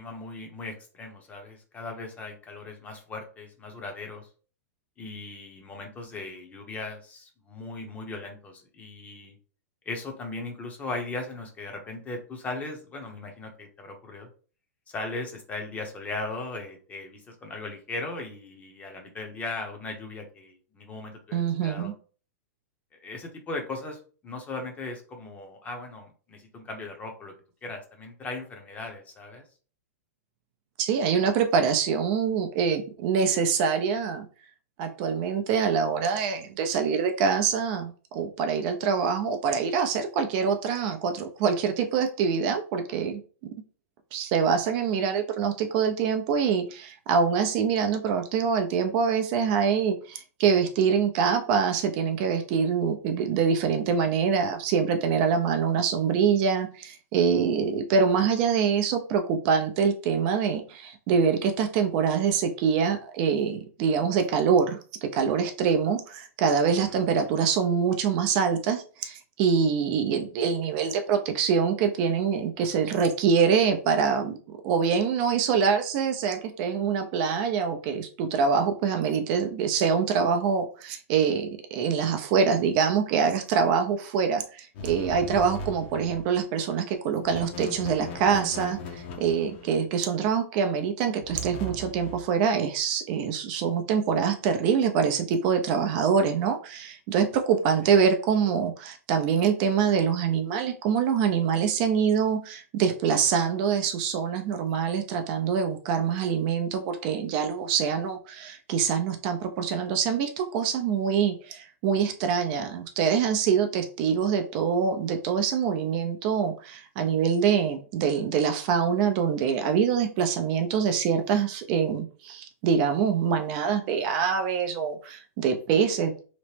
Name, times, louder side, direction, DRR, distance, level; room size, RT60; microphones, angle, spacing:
voice 1, 0.0-4.3 5.0-9.4 9.8-14.3 14.9-21.9 23.0-27.3 27.6-29.4 66.8-67.0 97.8-97.9, left 3 dB, 20° left, 3 dB, 0.7 m, -38 dB
voice 2, 21.3-21.9 30.8-34.3 34.8-43.2 44.1-126.2, right 6 dB, 40° right, 6 dB, 0.4 m, -25 dB
sound 1, 84.7-86.3 87.2-89.8 91.2-92.4, left 1 dB, 50° left, 0.8 m, -38 dB
2.9 x 2.0 x 3.2 m, 0.39 s
hypercardioid pair, 140°, 8 cm